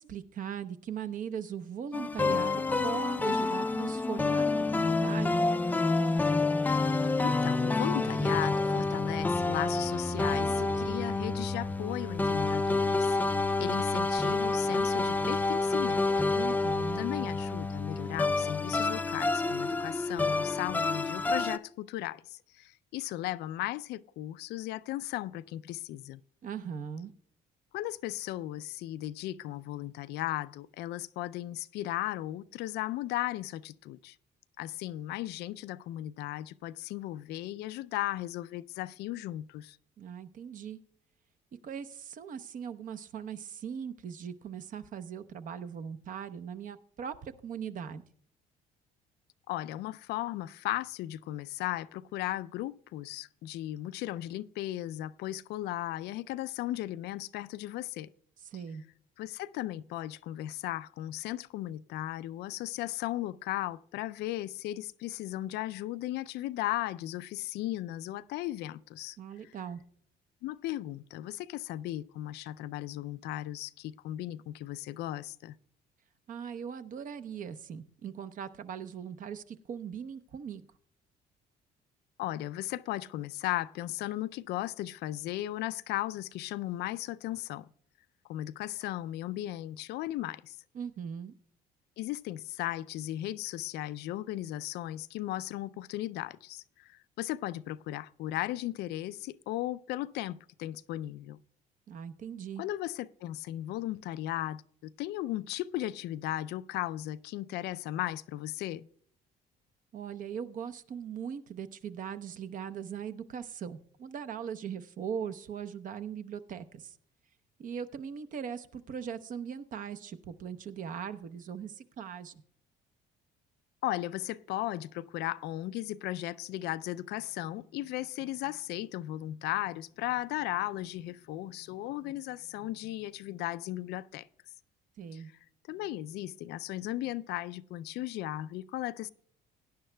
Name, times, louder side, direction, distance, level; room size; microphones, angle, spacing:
voice 1, 0.0-5.4 16.3-17.0 26.4-27.1 40.0-40.8 41.6-48.0 58.4-58.8 69.2-69.8 76.3-80.6 90.7-91.3 101.9-102.6 109.9-117.0 117.6-122.4 135.0-135.3, right 7 dB, 50° right, 0.8 m, -39 dB
sound 1, 1.9-21.6, left 3 dB, 10° left, 0.4 m, -28 dB
voice 2, 7.2-13.2 13.6-16.0 17.0-26.2 27.7-34.2 34.6-39.8 49.5-58.1 59.2-69.2 70.4-75.5 82.2-87.7 88.3-90.6 92.0-101.4 102.6-108.9 123.8-134.3 135.1-135.2 135.7-139.1, left 15 dB, 75° left, 0.4 m, -36 dB
17.0 x 10.5 x 2.2 m
cardioid pair, 110°, 17 cm